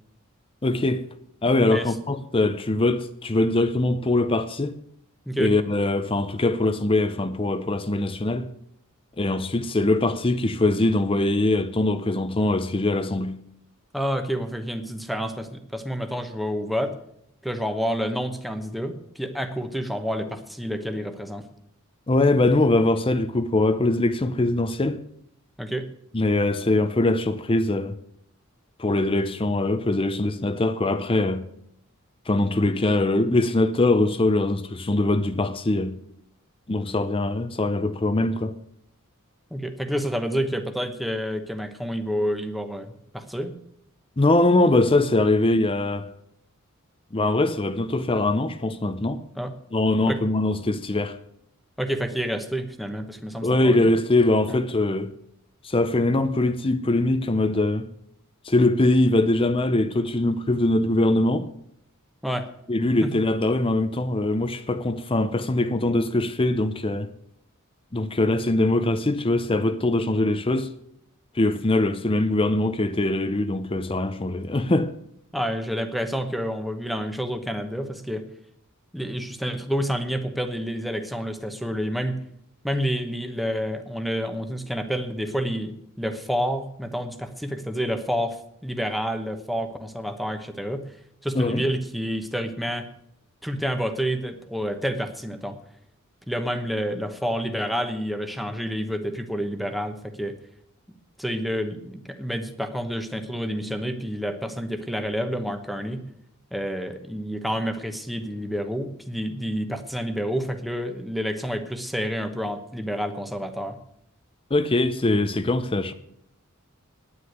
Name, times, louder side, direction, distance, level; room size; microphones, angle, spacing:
voice 1, 0.6-1.0 1.4-4.8 5.4-8.5 9.2-13.4 22.1-25.0 26.1-28.0 28.8-31.5 32.3-36.0 36.7-38.6 44.2-46.1 47.1-49.2 49.7-51.2 53.4-55.1 55.6-57.9 58.4-61.5 62.7-67.1 67.9-70.7 71.3-74.9 91.3-91.6 114.5-115.9, left 2 dB, 25° left, 0.6 m, -22 dB
voice 2, 1.5-1.9 5.3-5.5 13.9-16.9 17.4-21.4 25.6-25.9 39.5-43.5 49.3-49.5 50.1-50.2 51.8-53.9 54.5-54.6 62.2-62.5 63.0-63.1 75.3-78.2 78.9-82.2 82.6-90.8 91.2-92.9 93.4-95.6 96.3-100.3 101.2-106.0 106.5-113.8, equal, ahead, 1.0 m, -29 dB
9.8 x 9.5 x 9.4 m
head